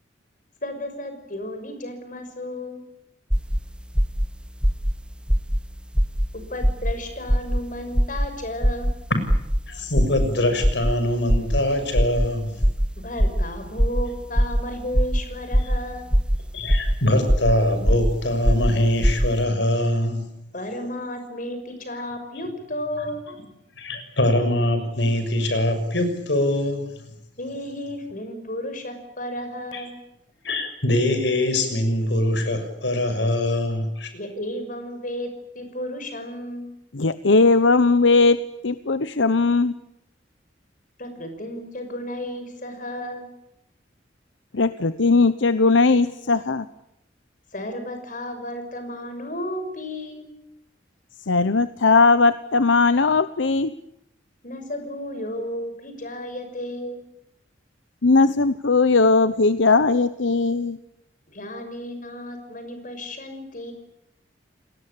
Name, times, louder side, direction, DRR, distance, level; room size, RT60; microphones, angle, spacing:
voice 1, 0.6-2.8 6.3-8.9 13.0-16.1 20.5-23.3 27.4-30.0 34.1-35.3 35.5-36.7 41.0-43.3 47.5-50.3 54.4-57.0 61.3-63.7, left 1 dB, 45° left, 7 dB, 6.3 m, -33 dB
sound 1, 3.3-3.6 3.9-4.3 4.6-4.9 5.3-5.6 6.0-6.3 6.6-6.9 7.3-7.6 8.0-8.3 8.6-8.9 9.3-9.6 9.9-10.3 10.6-10.9 11.3-11.6 12.0-12.3 12.6-12.9 13.2-13.4 13.8-14.0 14.4-14.6 14.9-15.2 15.5-15.8 16.1-16.4 16.7-16.9 17.3-17.5 17.8-18.1 18.4-18.7 19.0-19.3, equal, 5° right, 1.0 m, -20 dB
voice 2, 9.7-12.6 16.5-20.3 23.8-26.9 29.7-29.8 30.4-34.1, left 1 dB, 70° left, 8 dB, 6.6 m, -23 dB
voice 3, 36.9-39.7 44.5-46.7 51.2-53.7 58.0-60.8, left 3 dB, 85° left, 12 dB, 0.9 m, -18 dB
29.5 x 20.0 x 8.6 m, 0.83 s
head